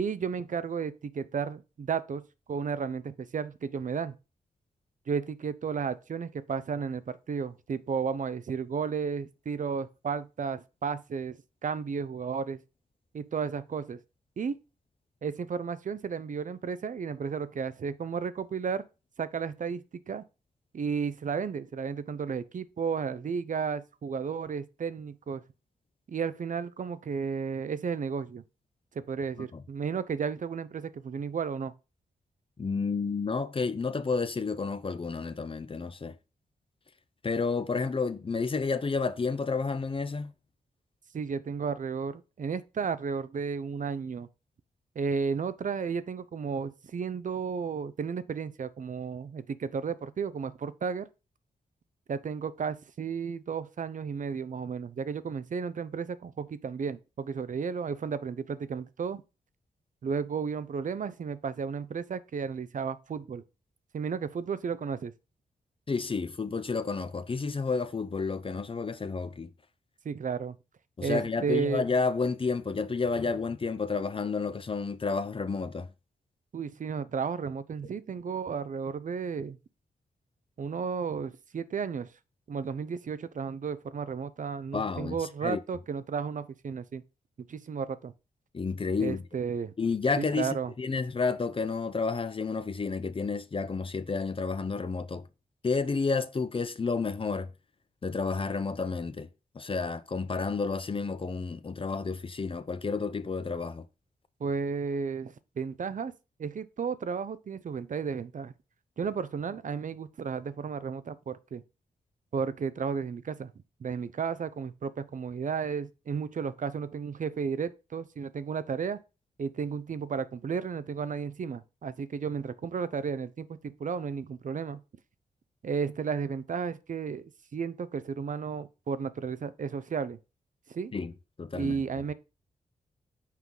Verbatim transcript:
Y yo me encargo de etiquetar datos con una herramienta especial que ellos me dan. Yo etiqueto las acciones que pasan en el partido, tipo, vamos a decir, goles, tiros, faltas, pases, cambios de jugadores y todas esas cosas. Y esa información se la envió a la empresa y la empresa lo que hace es como recopilar, saca la estadística y se la vende. Se la vende tanto a los equipos, a las ligas, jugadores, técnicos. Y al final como que ese es el negocio, se podría decir. Ajá. Me imagino que ya has visto alguna empresa que funcione igual o no. Mm, No, que no te puedo decir que conozco alguna, honestamente, no sé. Pero, por ejemplo, me dice que ya tú llevas tiempo trabajando en esa. Sí, ya tengo alrededor, en esta alrededor de un año. Eh, en otra, ella tengo como siendo, teniendo experiencia como etiquetador deportivo, como Sport Tagger, ya tengo casi dos años y medio más o menos, ya que yo comencé en otra empresa con hockey también, hockey sobre hielo, ahí fue donde aprendí prácticamente todo. Luego hubieron problemas y me pasé a una empresa que analizaba fútbol. Si menos que fútbol sí lo conoces. Sí, sí, fútbol sí lo conozco. Aquí sí se juega fútbol, lo que no se juega es el hockey. Sí, claro. O sea que ya tú llevas Este, ya buen tiempo, ya tú llevas ya buen tiempo trabajando en lo que son trabajos remotos. uy, sí, no, trabajo remoto en sí, tengo alrededor de unos siete años, como el dos mil dieciocho trabajando de forma remota. No, Wow, en tengo serio. rato que no trabajo en una oficina, sí, muchísimo rato. Increíble. Este, Y ya sí, que dices que claro. tienes rato que no trabajas así en una oficina y que tienes ya como siete años trabajando remoto, ¿qué dirías tú que es lo mejor de trabajar remotamente? O sea, comparándolo así mismo con un, un trabajo de oficina o cualquier otro tipo de trabajo. Pues ventajas, es que todo trabajo tiene sus ventajas y desventajas. Yo en lo personal, a mí me gusta trabajar de forma remota porque, porque trabajo desde mi casa, desde mi casa, con mis propias comodidades. En muchos de los casos no tengo un jefe directo, sino tengo una tarea y tengo un tiempo para cumplirla y no tengo a nadie encima. Así que yo mientras cumplo la tarea en el tiempo estipulado no hay ningún problema. Este, la desventaja es que siento que el ser humano por naturaleza es sociable, ¿sí? Sí, Y a totalmente. mí me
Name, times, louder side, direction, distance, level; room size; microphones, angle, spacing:
voice 1, 0.0-2.2 2.5-4.2 5.1-12.6 13.1-14.0 14.4-14.6 15.2-18.8 19.2-20.2 20.7-25.4 26.1-28.4 29.0-31.7 41.1-44.3 45.0-51.1 52.1-59.2 60.0-63.4 63.9-65.1 70.0-70.6 71.0-71.8 76.5-79.6 80.6-82.1 82.5-87.0 87.5-88.1 89.0-89.7 90.2-90.7 104.4-106.1 106.4-108.5 109.0-111.6 112.3-113.5 113.8-119.0 119.4-124.8 125.6-130.2 130.7-130.9 131.5-132.1, right 6 dB, 55° right, 0.6 m, -33 dB
voice 2, 32.6-36.1 37.2-40.3 65.9-69.5 71.0-75.9 84.7-85.6 88.5-89.2 89.8-95.3 95.6-97.5 98.0-99.3 99.6-103.8 130.9-131.1 131.4-132.1, left 4 dB, 35° left, 0.6 m, -31 dB
5.8 x 4.6 x 3.8 m
cardioid pair, 60°, 16 cm